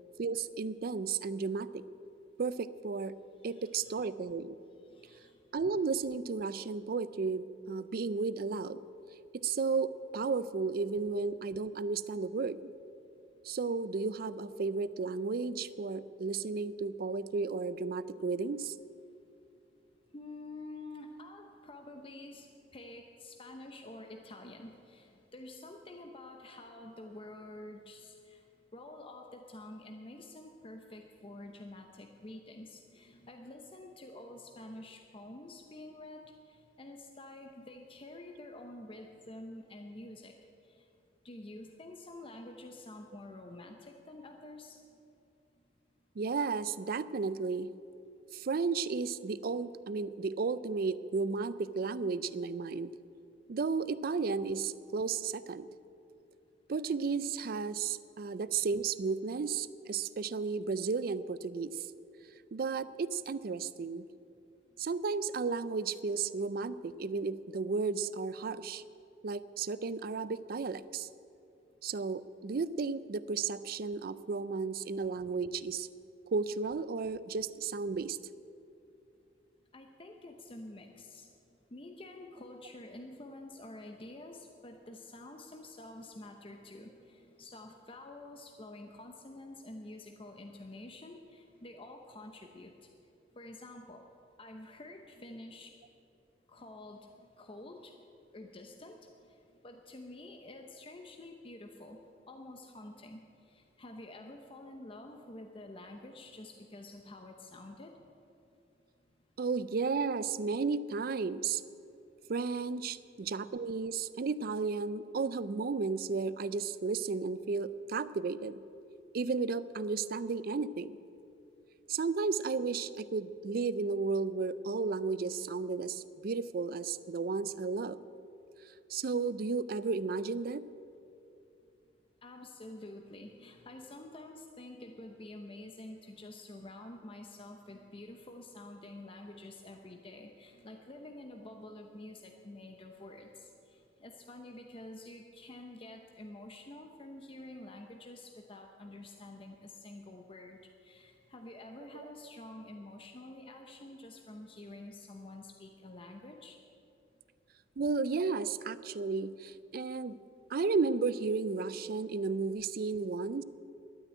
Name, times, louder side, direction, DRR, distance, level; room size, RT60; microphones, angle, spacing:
voice 1, 0.2-1.8 2.4-3.2 3.4-4.6 5.5-8.8 9.3-12.7 13.4-18.7 46.2-47.7 48.3-52.9 53.5-55.7 56.7-61.9 62.5-64.0 64.8-68.8 69.2-71.1 71.8-75.9 76.3-78.2 109.4-111.6 112.3-118.6 119.1-121.0 121.9-128.0 128.9-130.7 157.8-160.2 160.5-163.4, right 4 dB, 55° right, 16 dB, 0.4 m, -33 dB
voice 2, 3.5-4.4 4.9-5.4 20.1-22.5 22.7-28.4 28.7-40.3 40.7-40.8 41.2-44.8 79.7-81.3 81.7-92.7 93.4-94.1 94.4-95.7 96.5-97.9 98.3-99.1 99.6-102.0 102.3-103.2 103.5-107.9 112.9-113.3 132.2-156.6, left 2 dB, 30° left, 3 dB, 0.8 m, -49 dB
11.5 x 9.7 x 9.0 m, 2.7 s
head